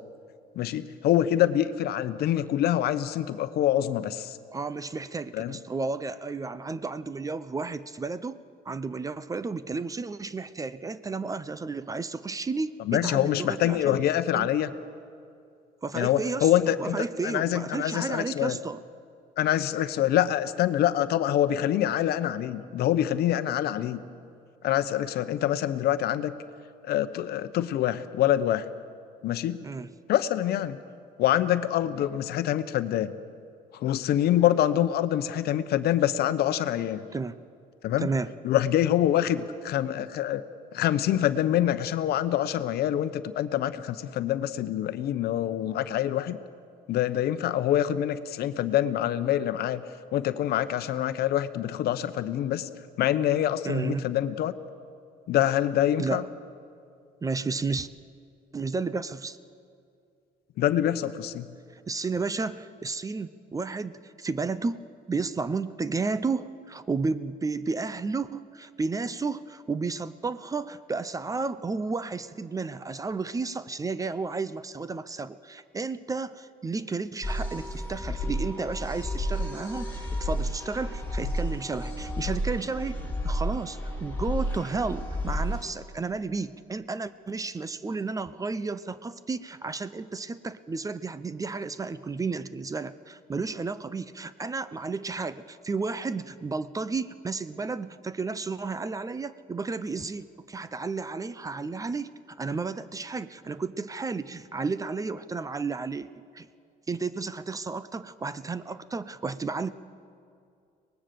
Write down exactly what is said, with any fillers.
ماشي، هو كده بيقفل على الدنيا كلها وعايز الصين تبقى قوة عظمى بس. اه مش محتاج كده يا فاهم؟ اسطى، هو راجل ايوه يعني عنده عنده مليار واحد في بلده، عنده مليار في بلده وبيتكلموا صيني ومش محتاج. يعني انت لا مؤاخذه يا صديقي عايز تخش لي طب ماشي، هو اتعلم مش لغتي محتاجني يروح عشان جاي قافل عليا؟ واقف يعني عليك هو في ايه يا هو انت اسطى؟ واقف انت عليك في انا ايه؟ عايزك وما انا قفلش عايز حاجه اسالك عليك يا سؤال، اسطى. انا عايز اسالك سؤال. لا استنى، لا طبعا هو بيخليني اعلى انا عليه، ده هو بيخليني انا اعلى عليه. انا عايز اسالك سؤال، انت مثلا دلوقتي عندك آه، ط- آه، طفل واحد، ولد واحد، ماشي امم مثلا يعني، وعندك ارض مساحتها مية فدان، والصينيين برضه عندهم ارض مساحتها مية فدان بس عنده عشرة عيال، تمام تمام؟ تمام يروح جاي هو واخد خم... خ- خمسين فدان منك عشان هو عنده عشرة عيال، وانت تبقى انت معاك ال خمسين فدان بس اللي باقيين ومعاك عيل واحد. ده ده ينفع؟ او هو ياخد منك تسعين فدان على المال اللي معاه، وانت يكون معاك عشان معاك عيل واحد تبقى تاخد عشرة فدانين بس، مع ان هي اصلا ال مية امم فدان بتوعك. ده هل ده ينفع؟ لا ماشي، بس مش مش ده اللي بيحصل في الصين. ده اللي بيحصل في الصين. الصين يا باشا، الصين واحد في بلده بيصنع منتجاته وبأهله بناسه وبيصدرها بأسعار هو هيستفيد منها، أسعار رخيصة عشان هي جاية هو عايز مكسبه، ده مكسبه. أنت ليك مالكش حق إنك تتدخل في دي. أنت يا باشا عايز تشتغل معاهم اتفضل تشتغل، فيتكلم شبهي. مش هتتكلم شبهي خلاص جو تو هيل مع نفسك، انا مالي بيك. إن انا مش مسؤول ان انا اغير ثقافتي عشان انت سيادتك بالنسبه لك دي دي, دي حاجه اسمها انكونفينينت بالنسبه لك، ملوش علاقه بيك. انا ما علتش حاجه في واحد بلطجي ماسك بلد فاكر نفسه ان هو هيعلي عليا يبقى كده بيأذيني. اوكي هتعلي عليه هعلي عليك، انا ما بداتش حاجه، انا كنت في حالي عليت عليا ورحت انا معلي عليك. انت نفسك هتخسر اكتر وهتتهان اكتر وهتبقى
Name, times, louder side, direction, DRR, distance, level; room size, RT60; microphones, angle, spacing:
voice 1, 0.6-4.4 5.3-5.5 12.9-14.7 15.9-18.6 19.4-24.0 24.6-26.3 26.8-28.6 29.2-29.6 30.1-30.8 31.2-33.1 33.8-37.0 37.8-38.1 38.4-40.4 40.7-46.4 46.9-49.8 50.1-52.7 53.0-54.5 55.3-56.2 60.6-61.5, left 11 dB, 70° left, 12 dB, 0.9 m, -25 dB
voice 2, 4.5-8.4 8.7-14.0 14.4-14.5 15.8-16.5 16.8-18.8 29.6-29.9 37.1-37.4 38.0-38.3 53.6-54.1 56.0-56.2 57.2-57.9 58.5-59.4 61.7-64.8 65.1-106.1 106.3-106.5 106.9-109.7, right 4 dB, 20° right, 15 dB, 0.6 m, -32 dB
sound 1, 77.2-85.7, equal, 10° left, 7.2 m, -31 dB
24.0 x 19.0 x 6.9 m, 2.4 s
cardioid pair, 110°, 17 cm